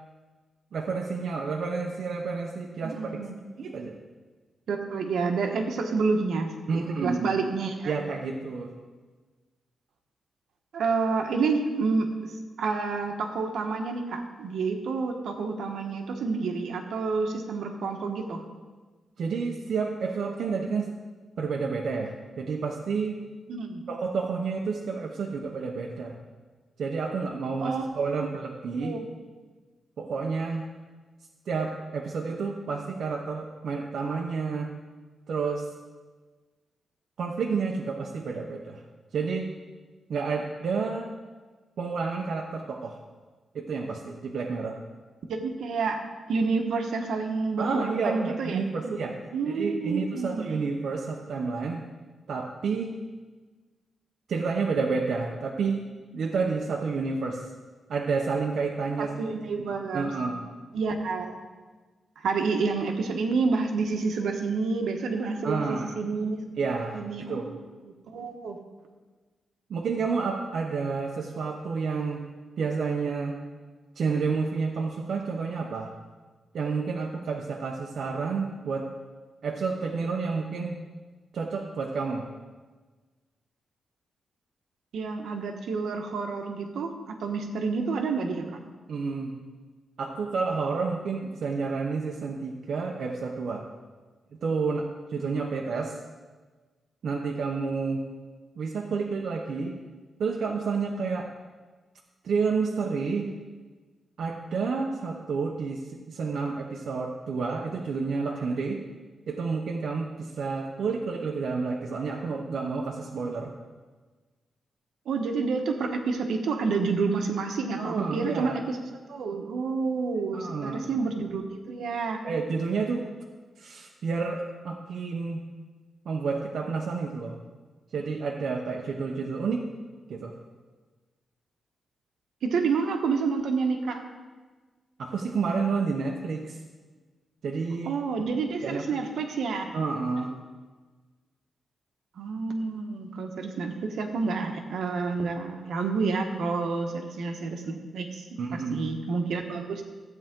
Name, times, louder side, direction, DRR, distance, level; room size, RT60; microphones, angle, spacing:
voice 1, 0.7-3.2 3.6-4.0 6.7-7.2 7.9-8.7 19.2-20.9 21.4-23.2 23.9-26.2 26.8-29.0 30.0-30.6 31.5-34.7 35.3-35.7 37.2-38.8 39.1-39.5 40.1-41.1 41.8-43.0 43.5-44.8 47.6-49.2 49.5-51.8 52.3-53.0 54.3-55.8 56.1-57.5 57.9-59.1 59.9-60.5 65.4-65.9 66.6-67.5 69.7-72.3 72.6-73.4 74.0-76.0 76.5-78.9 79.4-80.8 81.3-82.3 88.9-89.4 90.0-93.7 94.4-96.0 97.0-98.1 98.6-99.8 100.2-101.3 102.2-103.3 104.2-108.8 109.3-113.5 117.8-118.6 120.3-120.9 122.2-123.1 123.6-125.4 126.0-127.4 127.9-129.7 130.1-130.3 135.0-136.6 137.4-138.0 138.6-138.9 139.7-140.3 148.4-148.9, right 4 dB, 60° right, 1 dB, 0.9 m, -30 dB
voice 2, 2.8-3.3 4.7-7.9 10.7-12.3 12.6-18.4 23.5-23.8 27.6-28.3 28.7-29.1 45.3-46.0 46.3-49.0 49.3-50.5 59.0-60.1 60.7-61.4 62.2-66.6 66.9-67.6 67.8-68.6 84.9-88.5 115.1-118.8 119.1-122.2 132.4-134.0 137.8-139.7 142.2-148.2 148.5-149.8, right 4 dB, 75° right, 4 dB, 1.2 m, -29 dB
15.0 x 8.8 x 3.8 m, 1.4 s
wide cardioid pair, 175°, 0 cm